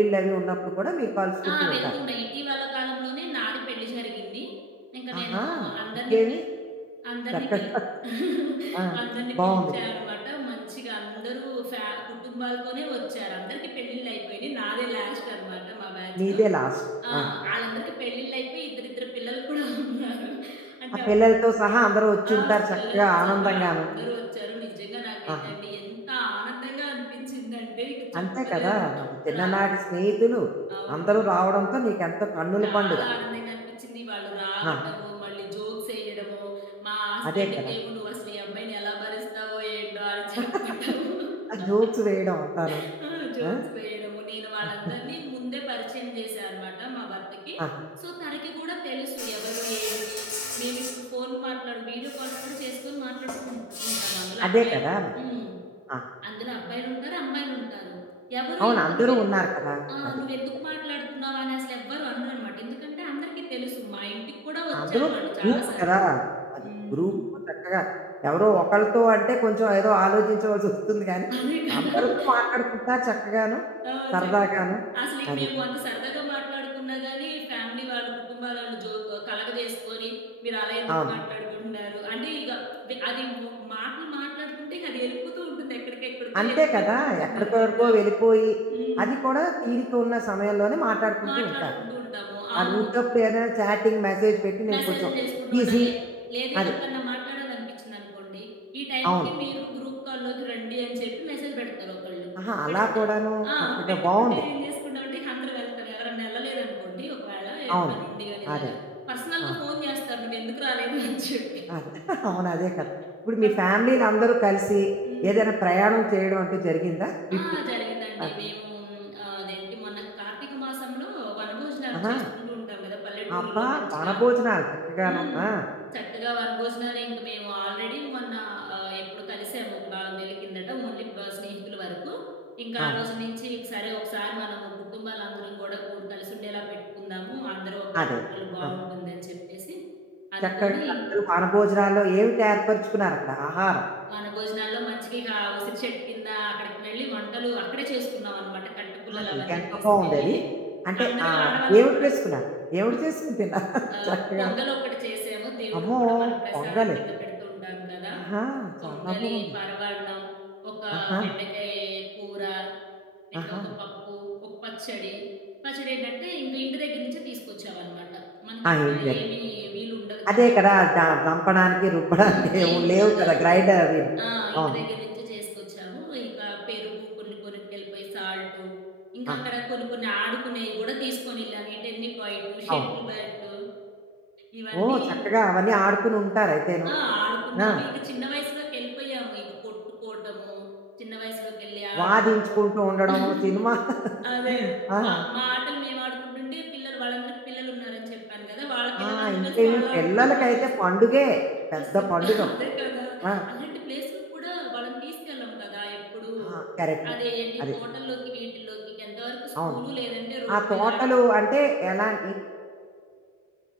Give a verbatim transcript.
పెళ్ళిళ్ళవి ఉన్నప్పుడు కూడా మీరు ఆ! కలుసుకుంటూ వెళ్తూ ఉంటారు. ఉంటా. ఇటీవల కాలంలోనే నాది పెళ్లి జరిగింది. ఇంక నేను ఆహా! అందరిని ఇంకేమి పిల్ అందరిని పిల్ చక్కగా ఆ! అందరిని బావుంది. పిలిచా అనమాట. మంచిగా అందరూ ఫ్యా కుటుంబాలతోనే వచ్చారు. అందరికి పెళ్ళిళ్ళయిపోయినియి. నాదే లాస్ట్ అనమాట మా బ్యాచ్‌లో. మీదే లాస్ట్. ఆ! ఆ! ఆళ్ళందరికి పెళ్ళిళ్ళయిపోయి ఇద్దరిద్దరు పిల్లలు కూడా ఉన్నారు. ఆ అంటే అప్పుడు పిల్లలతో సహా అందరూ ఆ! వచ్చుంటారు చక్కగా పిల్లలతో సహా ఆనందంగాను. అందరూ వచ్చారు. నిజంగా నాకైతే ఆహా! అండి ఎంత ఆనందంగా అనిపించిందంటే ఇక అంతే కదా! చెప్పలేను. మరి రా చిన్ననాటి స్నేహితులు అందరూ అవును. రావడంతో నీకెంతో కన్నుల పండుగ. చాలా ఆనందంగా అనిపించింది. వాళ్ళు ఆ! రావటము, మళ్ళీ జోక్స్ ఎయడము, మా అదే కదా! హస్బెండ్‌కేమో "నువ్వసలు ఈ అబ్బాయిని ఎలా భరిస్తావో ఏంటో" అని చెప్పటము. ఆ జోక్స్ వేయడం అంతాను. ఆ! ఆ! జోక్స్ వేయడము. నేను వాళ్ళందరినీ ముందే పరిచయం చేశా అనమాట మా భర్తకి. ఆహా! సో, తనకి కూడా తెలుసు ఎవరు, ఏంటి. మేమిప్పుడు ఫోన్ మాట్లాడు వీడియో కాల్స్ కూడా చేసుకొని మాట్లాడుతూ ఉం ఉంటాము. అందులో అదే అబ్బాయిలు కదా! మరి. హ్మ్. ఆ! అందులో అబ్బాయిలుంటారు, అమ్మాయిలుంటారు. ఎవరు అవును. ఎక్కువ అందరూ నువ్వె ఉన్నారు కదా! ఆ! అది. "నువ్వెందుకు మాట్లాడుతున్నావు" అని అసలెవ్వరు అనరనమాట. ఎందుకంటే అందరికీ తెలుసు. మా ఇంటికి కూడా వచ్చారు అందులో వాళ్ళు చాలా గ్రూప్ కదా! సార్లు. అది హ్మ్. గ్రూప్ చక్కగా ఎవరో ఒకళ్ళతో అంటే కొంచెం ఏదో ఆలోచించవలసొస్తుంది గానీ, అదే కదా! అందరితో మాట్లాడుకుంటున్నారు చక్కగాను, ఆ! చక్ సరదాగాను. అసలిక అది. మేము అంత సరదాగా మాట్లాడుకున్నా గానీ, ఫ్యామిలీ వాళ్ళు, కుటుంబాలోళ్ళు జో ఆహ్, కలగజేసుకొని, "మీరలా ఎందుకు అవును. మాట్లాడుకుంటున్నారు?" అంటే ఇగ వె అది ము మాటలు మాట్లాడుతుంటే ఇక అది ఎళ్ళిపోతూ ఉంటుంది. ఎక్కడికెక్కడికో అంతే ఎళ్ళిపోతూ కదా! ఉంటుందనమాట. ఎక్కడికెక్కడికో వెళ్ళిపోయి, హ్మ్. అది కూడా తీరిక ఉన్న సమయంలోనే మాట్లాడుకుంటూ ఉంటారు. మాట్లాడుకుంటూ ఉంటాము. అది అవును. ఉట్టప్పుడు ఏదైనా చాటింగ్ మెసేజ్ పెట్టి నేను కొంచెం మెసేజ్‌లు చేసుకుంటూ ఉంటా. బిజీ లే లేదు అది. ఎవరికన్నా మాట్లాడాలనిపించిందనుకోండి, ఈ టైంకి అవును. మీరు గ్రూప్ కాల్‌లోకి రండి అని చెప్పి మెసేజ్ పెడతారు ఒకళ్ళు. ఆహా! అలా పెడితే కూడాను ఆ! చక్కగా పెట్టుకుంటే బావుంది. ఏం చేసుకుంటామంటే ఇక అందరం వెళ్తాం. ఎవరన్నా ఎళ్ళలేదనుకోండి ఒకవేళ ఏ అవును. పనుండి గాని అదే. ఇలాగా ఆ! పర్సనల్‌గా ఫోన్ చేస్తారు. నువ్వెందుకు రాలేదు అని చెప్పి. అదే. అవును. అదే కదా! ఇప్పుడు మీ పర్స్ ఫ్యామిలీ‌లో అందరూ కలిసి హ్మ్. ఏదైనా ప్రయాణం చేయడం అంటూ జరిగిందా? ఆ! ట్రిప్పు. ఆ! జరిగిందండి. మేము ఆహ్, అదేంటి మొన్న కార్తీక మాసంలో వనభోజనాలు ఆహా! చేసుకుంటూ ఉంటాం గదా! పల్లెటూరులో అబ్బా! మంచిగా. వనభోజనాలు చక్కగాను. హ్మ్. ఆ! చక్కగా వనభోజనాలు ఇంక మేము ఆల్రెడీ మొన్న ఆహ్, ఎప్పుడో కలిసాము ఒక నాలుగు నెలల కిందట. ఓన్లీ బ స్నేహితుల వరకు. ఇంకా ఆ అవును. రోజు నుంచి సరే ఒకసారి మనము కుటుంబాలందరం గూడా కూడి కలిసుండేలా పెట్టుకుందాము. అందరూ ఒకే అదే. చోటలో ఆ! బావుంటుందని చెప్పేసి అనుకోని చక్కగా అందరూ వనభోజనాల్లో ఏమిటి ఏర్పరుచుకున్నారక్కడ ఆహారం? వనభోజనాల్లో మంచిగా ఇక ఉసిరి చెట్టు కింద అక్కడికి వెళ్లి వంటలు అక్కడే చేసుకున్నామనమాట. ఆ! కట్టెపుల్లలవన్నీ ఇంకెంత తీసుకెళ్ళి బావుందది. అంటే అందరం ఆహ్, ఆడవాళ్ళం దేవుడు కూడా చేసుకున్నారు. దేవుడు హ్మ్. చేసుకొని తిన్నారు ఆహ్, చక్కగాను. పొంగలొకటి చేసాము. దేవుడికి అమ్మో! కూడా మనం ప్రసాదం పొంగలి. కింద పెడుతూ ఉంటాం కదా! ఆహా! చాలా పొంగలి, బావుంది. పరమాన్నం, ఒక ఆహా! బెండకాయ కూర, ఇట్లా ఆహా! ఒక పప్పు, ఒక పచ్చడి. పచ్చడేంటంటే ఇంక ఇంటి దగ్గర నుంచే తీసుకొచ్చామనమాట. ఆ! మనకిక్కడ ఇంటి దగ్గర. ఏమి వీలుండదు అదే కదా! కదా! ద దంపడానికి, రుబ్బడానికి హ్మ్. ఏమి ఏం లేవు ఉండదు. కదా! గ్రైండర్ అవిను. ఆ! ఇంటి అవును. దగ్గర నుంచే చేసుకొచ్చాము. ఇక పెరుగు కొన్ని కొనుక్కెళ్ళిపోయి సాల్టు, ఇంకా ఆహా! అక్కడ కొన్ని కొన్ని ఆడుకునేయి గూడా తీసుకొనెళ్ళాము. ఈ టెన్నికాయిటు, అవును. షటిల్ బ్యాటు ఓహ్! ఇవన్నీ చక్కగా అవన్నీ ఆడుకుని ఉంటారయితేను. ఆ! ఆ! ఆడుకున్నాము. ఇక చిన్న వయసులోకెళ్ళిపోయాము. ఇక కొట్టుకోవటము, చిన్న వయసులోకెళ్ళి ఆడుకోవటం. వాదించుకుంటూ ఉండడం సినిమా అదే. మా ఆహా! మా ఆటలు మేము ఆడుకుంటుంటే పిల్లలు వాళ్ళందరికి పిల్లలున్నారని చెప్పాను గదా! వాళ్ళ ఆ! పిల్లలందరూ కలిసి ఇంకేమి వాళ్ళ ఆటలు పిల్లలకైతే ఆడేస్తూ పండుగే. పెద్ద అసలు పండుగ అప్పుడు. అదే కదా! ఆ! అలాంటి ప్లేస్‌లకి కూడా వాళ్ళని తీసుకెళ్ళం కదా! ఎప్పుడు. ఆ! కరెక్ట్. అదే ఏంటి అది. తోటల్లోకి వీటిల్లోకి ఎంతవరకు అవును. స్కూలు లేదంటే ఆ రోడ్ మీద ఆడి తోటలు అంటే ఎలా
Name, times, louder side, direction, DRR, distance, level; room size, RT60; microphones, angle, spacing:
voice 1, 0.0-1.3 1.6-1.9 5.1-5.7 6.1-6.4 7.3-7.6 8.7-9.0 9.4-9.7 16.2-16.7 17.1-17.2 21.1-22.6 22.9-23.9 25.3-25.4 28.1-28.9 29.3-30.5 30.9-33.1 34.6-34.8 37.2-37.7 41.5-42.8 43.4-43.6 47.6-47.7 54.4-55.1 55.9-56.0 58.6-59.8 64.7-65.1 65.4-66.2 66.5-66.6 66.9-67.1 67.6-67.9 68.2-71.3 71.7-73.6 74.1-74.8 75.3-75.4 80.9-81.1 86.3-88.6 89.0-91.7 92.6-95.1 95.5-95.9 96.5-96.7 99.0-99.3 102.4-103.5 103.9-104.4 107.7-107.9 108.5-108.7 109.4-109.5 111.7-111.8 112.1-112.9 113.3-114.9 115.2-117.4 118.2-118.3 121.9-122.3 123.3-125.6 132.8-132.9 137.9-138.2 138.6-138.7 140.4-140.7 141.1-143.8 149.1-150.4 150.8-152.4 152.7-154.5 155.7-157.0 158.1-159.4 160.9-161.3 163.3-163.7 168.6-169.2 170.3-174.1 174.5-174.7 179.3-179.4 182.7-182.8 184.7-186.9 187.6-187.8 192.0-194.1 194.5-195.2 199.0-201.4 201.7-202.5 203.2-203.4 206.4-207.0 207.6-207.7 209.6-209.8 210.5-212.3, right 1 dB, 10° right, 2 dB, 0.4 m, -23 dB
voice 2, 1.4-4.5 4.9-6.4 7.0-7.7 8.0-16.4 17.0-21.1 22.3-28.9 29.3-29.6 30.7-31.3 32.6-41.3 41.6-41.7 42.7-47.6 48.0-50.3 50.6-54.8 55.1-55.5 56.2-58.0 58.3-59.3 59.9-66.0 66.6-67.2 71.3-72.4 73.8-74.3 74.9-80.1 80.4-87.9 88.7-89.2 91.2-92.9 94.7-95.9 96.3-98.5 98.7-102.3 102.7-103.1 103.4-108.8 109.1-111.6 112.8-112.9 113.4-113.5 115.0-115.4 117.3-124.2 125.0-125.6 125.9-132.2 132.6-139.8 140.3-141.1 144.1-150.4 151.0-152.1 152.9-153.0 153.9-158.2 158.8-160.3 160.6-162.7 163.3-165.2 165.6-170.6 172.2-173.4 174.2-178.7 179.1-183.7 184.5-185.3 186.8-189.8 190.0-190.6 191.0-192.6 193.1-193.5 194.2-200.7 201.8-206.5 207.0-211.1, right 1 dB, 45° right, -2 dB, 2.2 m, -32 dB
Insect, 49.2-50.9 52.0-52.9 53.2-54.3, left 2 dB, 40° left, 2.1 m, -34 dB
9.2 x 6.5 x 6.8 m, 2.2 s
head